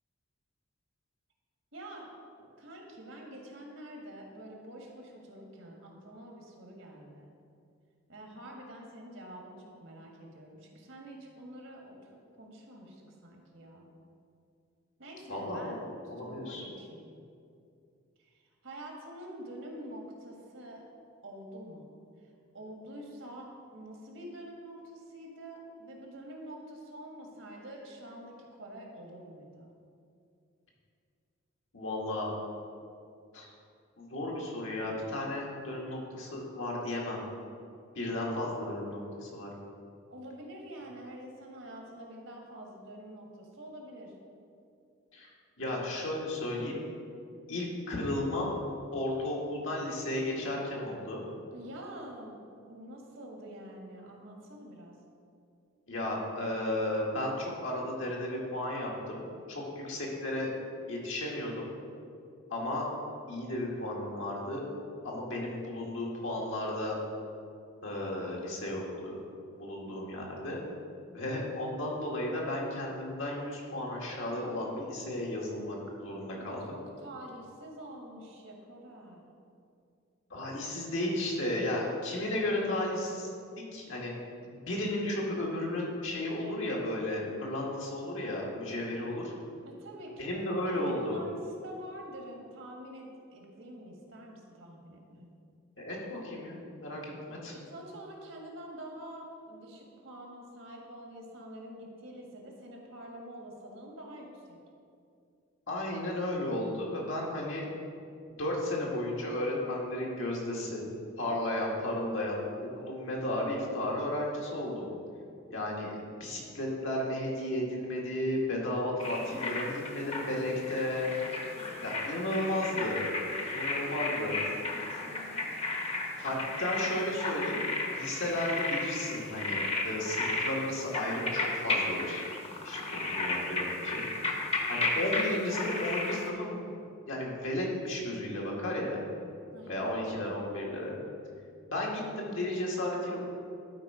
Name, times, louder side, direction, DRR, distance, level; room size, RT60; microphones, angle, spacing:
voice 1, 1.7-2.1 2.4-7.3 8.1-13.9 15.0-15.8 16.2-17.1 18.2-20.8 21.2-22.0 22.5-29.7 40.1-44.1 51.5-52.4 52.6-54.9 76.3-79.3 89.6-95.3 97.5-104.6 123.3-125.5 132.7-133.2 133.8-134.3 139.5-139.9, right 1 dB, 70° right, 0 dB, 1.7 m, -47 dB
voice 2, 15.3-15.8 16.1-16.6 31.7-32.3 33.3-33.5 34.0-37.2 37.9-39.5 45.1-45.3 45.6-46.8 47.5-48.6 48.9-51.3 55.9-60.5 60.9-61.7 62.5-62.9 63.3-64.6 65.0-67.0 67.8-69.2 69.5-70.6 71.1-76.8 80.3-84.1 84.5-89.3 90.2-91.2 95.8-97.5 105.7-107.7 108.4-110.9 111.2-114.9 115.5-121.1 121.8-123.0 123.5-124.4 126.2-127.6 127.9-132.2 132.6-134.1 134.7-136.6 137.1-139.0 139.7-141.0 141.7-143.2, left 1 dB, 70° left, -2 dB, 1.9 m, -34 dB
sound 1, 119.0-136.3, left 3 dB, 30° left, 1.0 m, -34 dB
11.5 x 4.6 x 4.9 m, 2.4 s
head